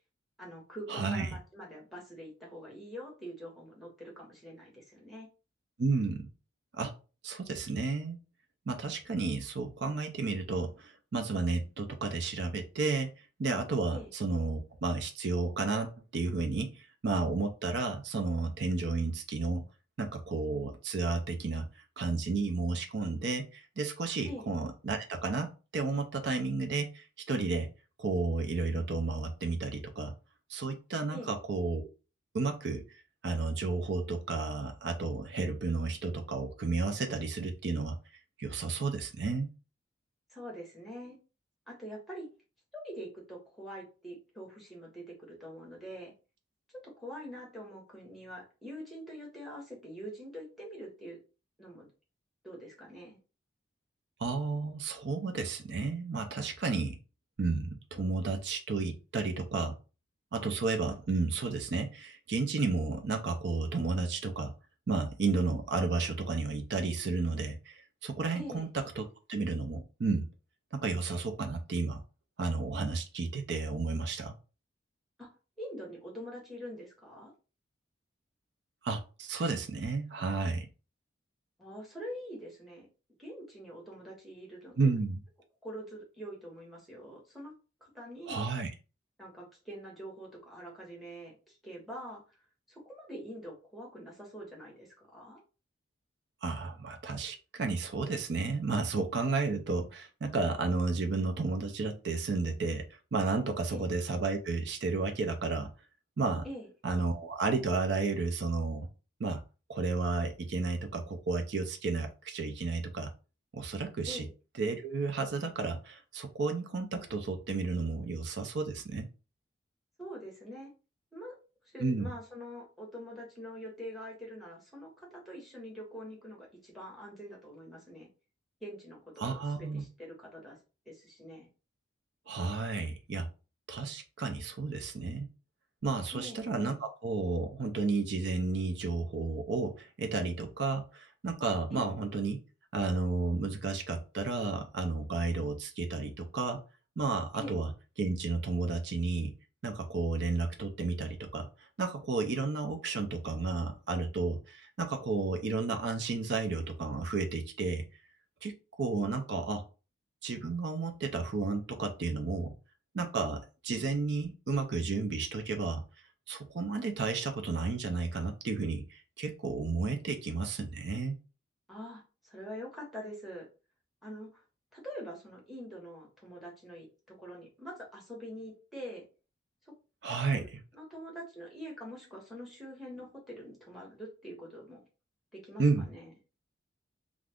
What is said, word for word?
あの、空港からはい。街まではバスで行った方がいいよっていう情報も載ってるかもしれないですよね。うん。あ、そうですね。ま、確かにそう考えてみると、まずはネットとかで調べて、で、あとはええ、その、ま、必要かなっていう風に、まあ、思ったら、その添乗員付きの、なんかこう、ツアー的な感じに申し込んで、で、少しこええ、う慣れたかなって思ったタイミングで、一人でこう色々と回ってみたりとか、そういったなんかええ、こう、うまくあの、情報とか、あとヘルプの人とかを組み合わせたりするっていうのは良さそうですね。そうですね。あとやっぱり一人で行くと怖いっていう恐怖心も出てくると思うので、ちょっと怖いなって思う国は、友人と予定を合わせて友人と行ってみるっていうのもどうですかね？ああ、そうですね。まあ、確かに、うん、友達と行ったりとか、あとそういえば、うん、そうですね。現地にもなんかこう友達とか、まあ、インドのある場所とかにはいたりするので、そこら辺コンええ、タクト取ってみるのも、うん、なんか良さそうかなって今、あの、お話聞いてて思いました。あ、インドにお友達いるんですか？あ、そうですね。はい。ああ、それいいですね。現地にお友達いるのって結うん。構心強いと思いますよ。その方にはい。なんか危険な情報とかあらかじめ聞けば、そこまでインド怖くなさそうじゃないですか？ああ、まあ、確かにそうですね。まあ、そう考えると、なんか、あの、自分の友達だって住んでて、まあ、なんとかそこでええ、サバイブしてるわけだから、まええ、あ、あの、ありとあらゆるその、まあ、これはいけないとか、ここは気をつけなくちゃいけないとか、おそらく知っええ。てるはずだから、そこにコンタクト取ってみるのも良さそうですね。そうですね。ま、もし、まうん。あ、そのお友達の予定が空いてるなら、その方と一緒に旅行に行くのが一番安全だと思いますね。現地のことをああ。全て知ってる方だですしね。はい。いや、確かにそうですね。まあ、そしたええ、らなんかこう、本当に事前に情報を得たりとか、なんか、まあ、ええ、本当に、あの、難しかったら、あの、ガイドをつけたりとか、まあ、あええ、とは現地の友達になんかこう連絡取ってみたりとか、なんかこういろんなオプションとかがあると、なんかこういろんな安心材料とかが増えてきて、結構なんか、あ、自分が思ってた不安とかっていうのも、なんか事前にうまく準備しとけば、そこまで大したことないんじゃないかなっていう風に結構思えてきますね。ああ、それは良かったです。あの、例えばそのインドの友達のいところに、まず遊びに行って、そこはい。の友達の家か、もしくはその周辺のホテルに泊まるっていうこともできますかうん。ね？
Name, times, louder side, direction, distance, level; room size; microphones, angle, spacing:
voice 1, 0.4-5.3 13.9-14.1 24.2-24.5 31.1-31.3 40.3-41.2 41.7-42.3 42.8-46.1 46.8-51.2 51.6-51.9 52.4-53.2 68.3-68.7 75.2-75.3 75.6-77.3 81.6-82.9 83.2-84.9 85.6-87.5 87.8-88.5 89.2-92.2 92.7-95.4 103.7-103.9 106.4-106.7 114.1-114.3 120.0-120.7 121.1-121.4 121.7-128.1 128.6-130.6 130.9-131.5 136.1-136.5 141.7-141.9 147.3-147.6 171.7-173.5 174.0-174.4 174.7-176.9 177.2-179.0 180.3-180.5 180.7-184.8 185.3-186.1, equal, ahead, 1.0 m, -45 dB
voice 2, 0.9-1.3 5.8-6.3 6.7-6.9 7.2-8.2 8.7-13.1 13.4-19.6 20.0-21.7 22.0-27.7 28.0-30.1 30.5-31.9 32.3-32.8 33.2-38.0 38.4-39.5 54.2-57.0 57.4-59.8 60.3-64.5 64.9-69.0 69.3-70.3 70.7-72.0 72.4-74.3 78.8-80.7 84.8-85.2 88.3-88.7 96.4-105.7 106.2-106.5 106.8-108.9 109.2-109.4 109.7-113.1 113.5-114.2 114.6-119.1 121.8-122.1 129.2-129.8 132.3-133.3 133.7-135.3 135.8-142.4 142.7-146.6 147.0-147.7 148.0-149.3 149.6-151.5 151.8-157.8 158.4-159.6 160.2-162.5 162.9-165.8 166.3-171.2 180.0-180.6 185.6-185.9, right 3 dB, 60° right, 0.5 m, -32 dB
2.5 x 2.4 x 3.4 m
head